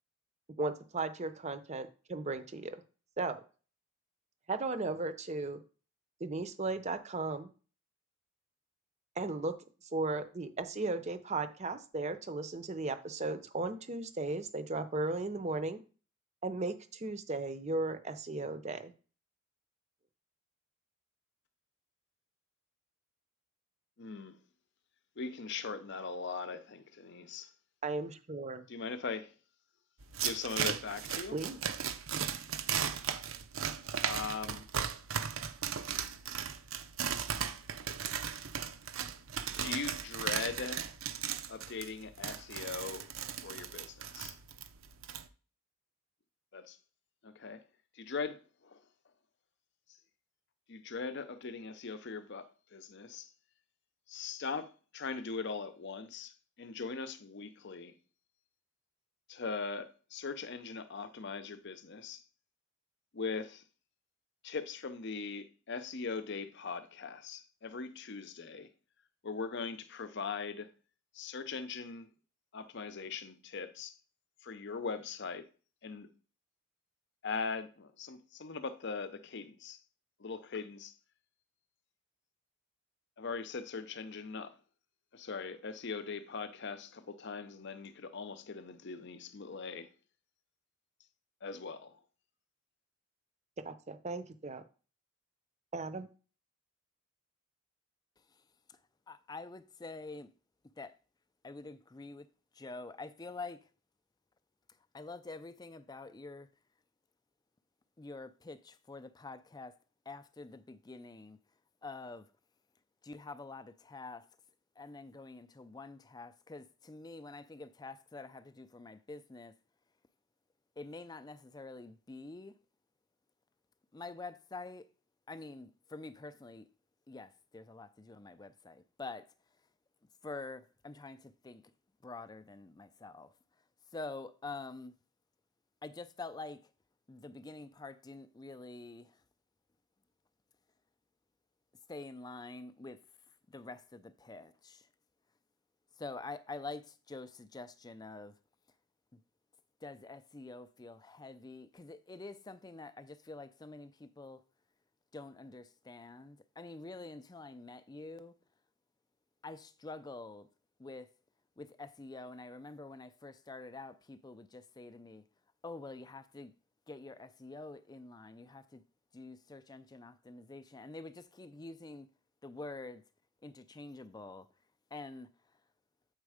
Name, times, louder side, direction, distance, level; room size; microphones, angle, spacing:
voice 1, 0.6-2.8 3.2-3.4 4.5-5.6 6.2-7.5 9.2-9.5 9.9-15.8 16.4-18.9 27.8-28.6 31.3-31.6 93.6-94.6 95.7-96.1, right 3 dB, 30° right, 0.7 m, -36 dB
voice 2, 24.0-24.4 25.2-27.5 28.7-29.3 30.2-31.4 31.9-32.0 34.0-34.7 39.6-40.9 41.5-44.4 46.5-46.8 47.2-47.6 48.0-48.8 50.7-53.3 54.1-57.9 59.3-62.2 63.1-63.6 64.4-68.7 69.2-70.7 71.1-72.1 72.5-73.9 74.4-75.5 75.8-76.1 77.2-79.8 80.2-80.9 83.2-84.5 85.1-89.9 91.4-92.0, left 4 dB, 55° left, 0.7 m, -40 dB
Ripping Paper, 30.0-45.3, right 8 dB, 70° right, 0.7 m, -37 dB
voice 3, 99.1-100.3 100.8-101.0 101.4-103.7 104.9-106.5 108.0-109.8 110.1-111.4 111.8-112.3 113.0-114.3 114.8-119.5 120.8-122.6 123.9-124.9 125.3-126.7 127.1-129.3 130.2-131.7 132.0-133.3 133.9-134.9 135.8-136.7 137.1-139.2 141.9-144.9 145.9-148.3 149.1-149.2 149.8-154.4 155.1-158.3 159.4-160.5 160.8-161.1 161.6-165.2 165.6-166.5 166.9-168.8 169.1-172.1 172.4-173.0 173.4-174.5 174.9-175.3, left 3 dB, 20° left, 0.4 m, -47 dB
8.1 x 4.3 x 4.9 m
head